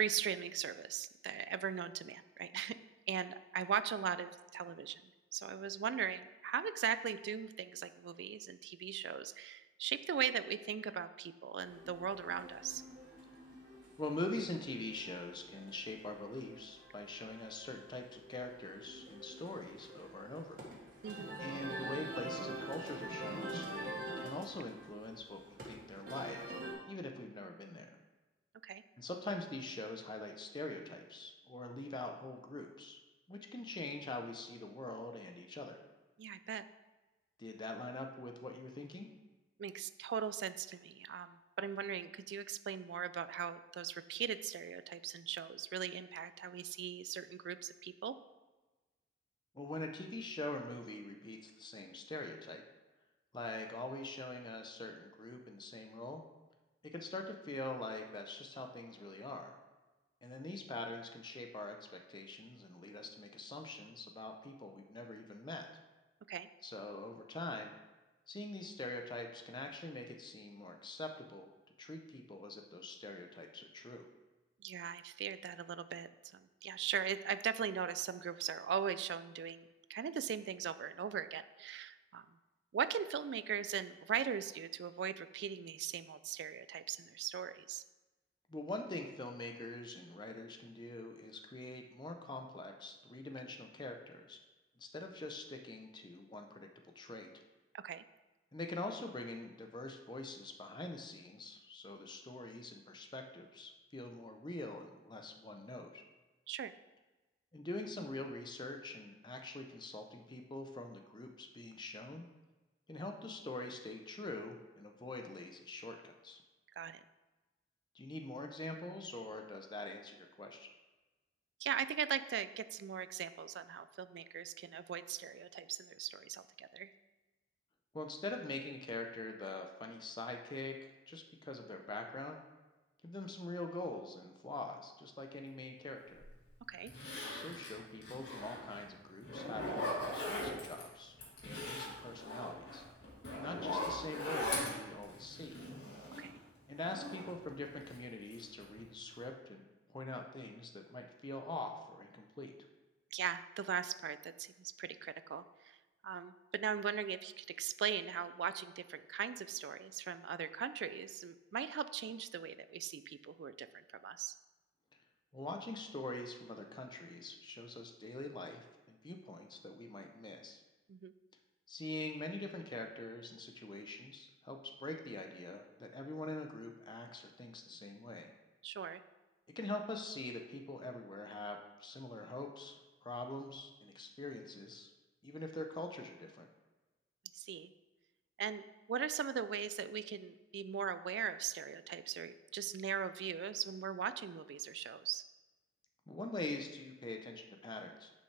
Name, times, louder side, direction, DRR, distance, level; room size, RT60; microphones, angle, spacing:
voice 1, 0.0-2.8 3.1-5.0 5.3-12.8 21.0-21.3 28.6-28.8 36.2-36.6 39.6-48.1 66.3-66.5 74.6-79.6 79.9-82.3 82.7-87.8 97.7-98.0 106.5-106.7 116.8-117.0 121.6-126.9 136.7-136.9 146.2-146.4 153.1-155.8 156.0-164.3 170.9-171.1 178.6-179.0 187.3-187.7 188.4-195.2, right 8 dB, 75° right, 15 dB, 0.3 m, -39 dB
sound 1, 11.6-26.7, right 1 dB, 50° right, 1.7 m, -47 dB
voice 2, 14.0-20.6 21.4-26.6 26.9-27.9 29.0-33.0 33.3-35.8 37.4-39.1 49.5-52.6 53.3-56.2 56.9-59.6 60.2-65.7 66.6-67.7 68.3-71.5 71.8-74.1 88.5-94.4 94.8-96.7 97.0-97.3 98.5-106.0 107.5-112.3 112.9-116.4 117.9-120.7 127.9-130.7 131.1-132.4 133.0-136.2 137.2-142.8 143.4-145.6 146.7-149.6 149.9-152.5 165.3-170.6 171.7-178.3 179.6-184.9 185.2-186.5 196.1-198.1, left 2 dB, 25° left, 5 dB, 0.6 m, -44 dB
Zipper (clothing), 136.2-136.3 136.9-138.9 139.2-140.8 141.2-146.4 146.7-148.0 148.3-148.8 149.1-149.2, left 1 dB, 80° left, 2.5 m, -41 dB
9.9 x 5.4 x 3.3 m, 1.2 s
head